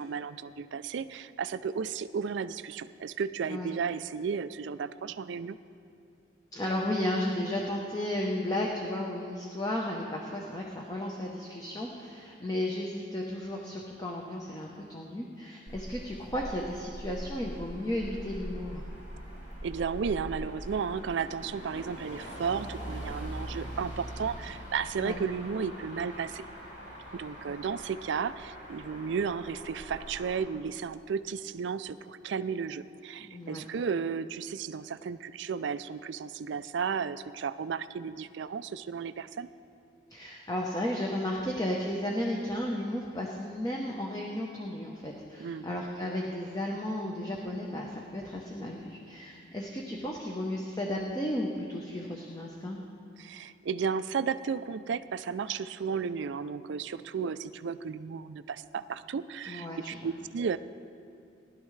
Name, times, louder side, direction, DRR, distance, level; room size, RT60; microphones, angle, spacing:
voice 1, 0.0-5.6 19.6-26.4 27.1-39.5 45.4-45.7 53.2-60.6, right 6 dB, 65° right, 13 dB, 0.3 m, -34 dB
voice 2, 6.5-18.8 25.0-25.2 27.5-27.6 33.2-33.6 40.1-52.8 59.5-60.1, left 1 dB, 20° left, -1 dB, 0.8 m, -34 dB
Motor vehicle (road), 15.7-30.4, equal, 65° left, 3.1 m, -42 dB
19.5 x 11.5 x 3.2 m, 2.5 s
head